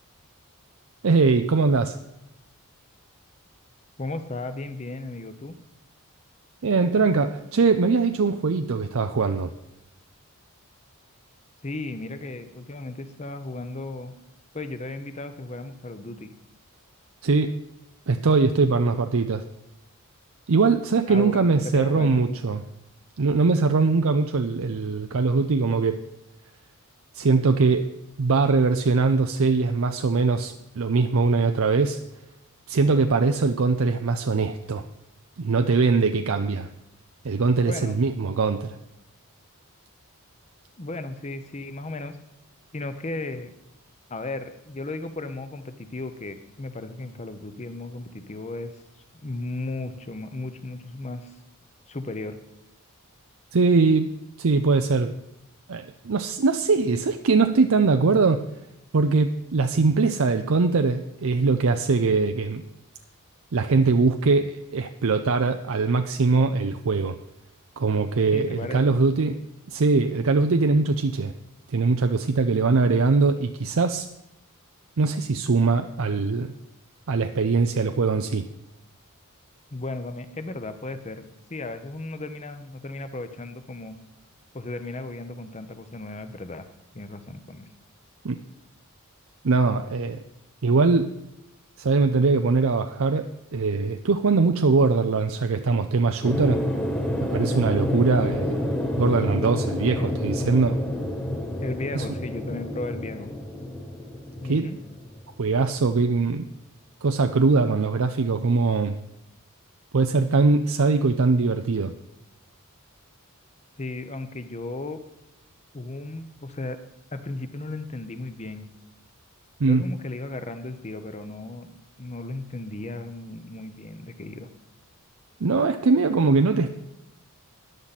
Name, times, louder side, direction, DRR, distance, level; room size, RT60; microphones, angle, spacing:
voice 1, 1.0-2.0 6.6-9.5 17.2-17.6 18.1-19.4 20.5-22.6 23.2-26.0 27.1-27.9 28.2-32.0 32.7-34.8 35.4-36.7 37.2-38.8 53.5-54.1 54.4-55.1 55.7-58.4 58.9-62.6 63.5-67.1 67.8-69.4 69.7-71.3 71.7-74.1 75.0-76.5 77.1-78.4 88.2-88.4 89.4-90.2 90.6-91.1 91.8-96.6 97.2-98.6 99.0-100.8 101.9-102.0 104.4-104.7 105.4-106.5 107.0-108.9 109.9-111.9 119.6-119.8 125.4-126.7, right 4 dB, 60° right, 7 dB, 0.5 m, -21 dB
voice 2, 4.0-5.5 11.6-14.1 14.5-16.3 21.1-22.2 37.7-38.0 40.8-42.2 42.7-43.5 44.1-48.7 49.1-51.3 51.9-52.4 68.3-69.0 79.7-81.2 81.5-84.0 84.5-86.7 86.9-87.7 101.6-103.3 104.4-104.8 113.8-115.0 115.7-116.8 117.1-118.7 119.6-121.7 122.0-124.5, left 2 dB, 30° left, 10 dB, 0.8 m, -35 dB
sound 1, 96.2-105.9, left 1 dB, 5° left, 1.5 m, -29 dB
13.5 x 10.5 x 4.1 m, 0.87 s
head